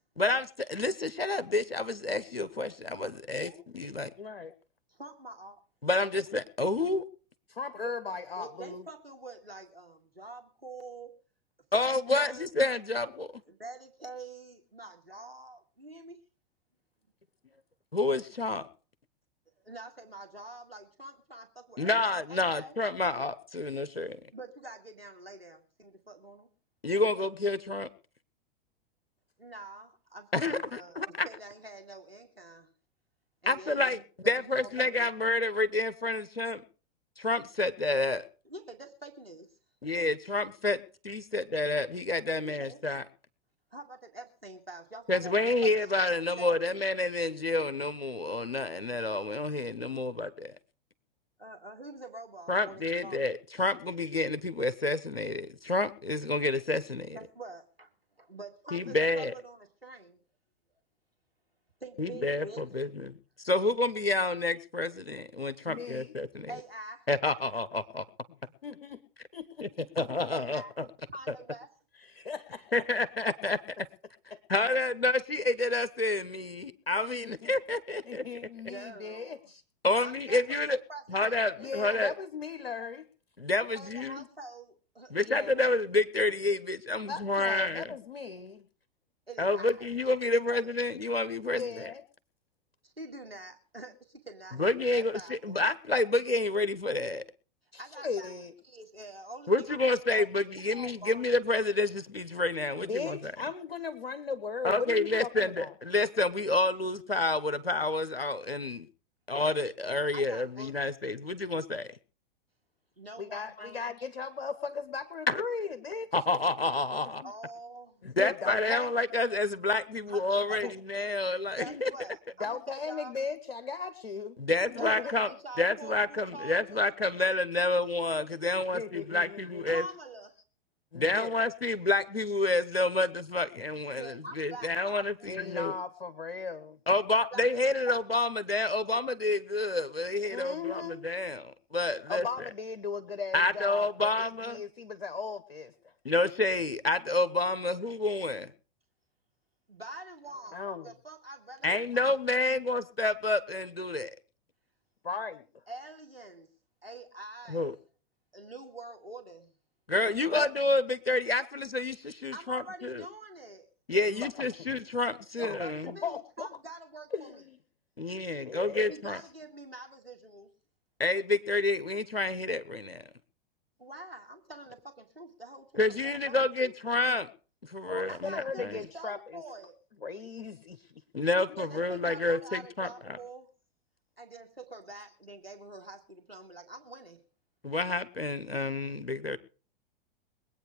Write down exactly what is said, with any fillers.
But I was listen. Shut up, bitch. I was asking you a question. I wasn't asking you like. Right. Trump my op. But I'm just saying. Oh. Trump everybody op. They fucking with like um Job Corps. Oh, what? She saying Job Corps. Medicaid, not job. You hear me? Who is Trump? And I say my job, like Trump trying to fuck with. Nah, nah, Trump my op too, no shit. But you gotta get down and lay down. See what the fuck going on? You gonna go kill Trump? Nah, I feel like uh, because I ain't had no income. And I feel like that person that got murdered right there in front of Trump, Trump set that up. Yeah, that's fake news. Yeah, Trump set, he set that up. He got that man shot. How about that Epstein files? Because we ain't hear about it no more. That man ain't in jail no more or nothing at all. We don't hear no more about that. Uh, uh, he was a robot. Trump did that. Trump gonna be getting the people assassinated. Trump is gonna get assassinated. That's what. But Trump he bad. He bad for business. So who gonna be our next president when Trump Me. gets assassinated? A I. How that? No, she ate that. I said me. I mean, me, bitch. On me. If you how that? Yeah, how that? That was me, Larry. That was you. Bitch, yeah. I thought that was a big thirty-eight, bitch. I'm That's crying. That was me. Oh, Boogie, you want to be the president? You want to be president? Yeah. She do not. She cannot. Boogie ain't gonna, she, but I feel like Boogie ain't ready for that. I got kids. What you gonna say, Boogie? Give me, give me the presidential speech right now. What Bitch, you gonna say? I'm gonna run the world. Okay, listen, listen. We all lose power with the powers out in all the area of the United States. What you gonna say? No, we got, we gotta get y'all motherfuckers back on the grid, bitch. Oh, that's why they don't like us as black people already now. Like, don't panic, bitch. I got you. That's why come. That's why come. That's why Kamala never won because they don't want to see black people as. They don't want to see black people as no motherfucking winners, bitch. They don't want to see no. Nah, for real. Obama, they hated Obama down. Obama did good, but they hated mm-hmm. Obama down. But listen, Obama did do a good ass after job. After Obama, he was in office. No shade. After Obama, who gonna win? Biden won. The fuck, I Ain't no man gonna step up and do that. Right. Aliens, A I, who? A new world order. Girl, you gonna do it, Big thirty. I feel so you should shoot I'm Trump too. Doing it. Yeah, you should shoot Trump too. Trump gotta work for me. Yeah, go get he Trump. Gotta give me my residuals. Hey, Big thirty-eight, we ain't trying to hit that right now. Why? I'm telling the fucking truth, the whole truth. Cause you need to go get Trump. For real. I'm not gonna get Trump is crazy. No, for real, like girl, take Trump out. And then took her back, then gave her her high school diploma. Like I'm winning. What happened, um, Big thirty?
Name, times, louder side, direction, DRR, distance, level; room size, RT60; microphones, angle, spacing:
voice 1, 0.2-4.1 5.8-7.0 11.7-13.4 17.9-18.7 21.8-24.2 26.8-27.9 30.3-31.3 33.5-34.0 34.2-36.6 37.2-38.3 39.8-43.1 45.1-50.5 52.5-57.2 58.7-59.3 62.0-63.2 63.4-66.5 67.1-68.0 69.6-69.7 70.0-70.8 72.7-73.6 74.5-78.2 79.8-80.8 81.1-82.1 83.4-84.2 85.1-87.9 89.4-91.9 94.6-97.2 99.5-103.3 104.6-108.9 109.3-111.9 115.3-115.4 116.1-117.2 118.2-121.9 124.4-125.3 125.6-129.8 130.9-135.7 136.9-142.2 143.3-144.6 146.0-148.5 151.6-154.1 157.5-157.7 159.9-163.0 163.9-165.9 168.0-169.2 171.0-173.0 175.8-177.3 177.6-178.8 181.1-183.2 187.6-189.4, left 2 dB, 85° left, 14 dB, 1.2 m, -29 dB
voice 2, 4.2-4.5 7.5-8.8 65.6-66.1 68.6-69.0 69.3-69.9 71.9-72.7 74.3-74.4 77.2-77.3 78.0-79.6 81.6-83.1 85.2-85.7 87.1-88.7 91.5-92.0 97.7-98.5 102.8-105.7 113.2-116.2 117.2-117.3 118.0-118.9 120.6-120.7 122.4-124.4 124.7-125.1 128.5-129.7 130.9-131.3 133.5-133.6 135.3-136.8 140.3-141.0 142.1-145.9 150.5-150.9 155.0-155.6 160.3-160.5 164.1-164.5 165.4-165.6 166.0-166.5 167.1-167.6 168.4-168.9 177.9-179.4 180.0-181.0 182.1-182.2, left 5 dB, 70° left, 11 dB, 1.5 m, -38 dB
voice 3, 4.9-5.6 7.7-8.0 8.4-11.2 11.7-12.5 13.5-16.2 19.6-22.7 24.3-26.5 29.4-32.7 33.4-35.1 38.5-39.6 42.4-42.8 43.7-46.0 46.4-46.8 51.4-53.2 57.1-57.9 58.2-60.2 61.8-62.6 66.5-67.1 70.3-70.7 71.1-71.7 78.7-79.4 79.9-82.1 83.8-85.2 89.3-89.9 90.5-90.7 92.8-95.6 97.8-98.3 98.6-100.3 100.7-101.2 110.1-110.8 113.0-114.1 117.2-118.1 120.1-120.8 121.6-123.1 124.8-126.9 129.7-130.3 133.9-135.4 137.3-137.4 137.9-138.0 149.7-152.1 155.7-156.5 156.8-157.7 158.3-159.6 162.3-163.7 165.4-167.4 168.9-170.5 173.8-176.7 178.1-179.8 181.5-183.5 184.2-187.2, right 2 dB, 90° right, 3 dB, 2.1 m, -46 dB
22.5 x 9.1 x 4.9 m, 0.39 s
figure-of-eight pair, 100°, 29 cm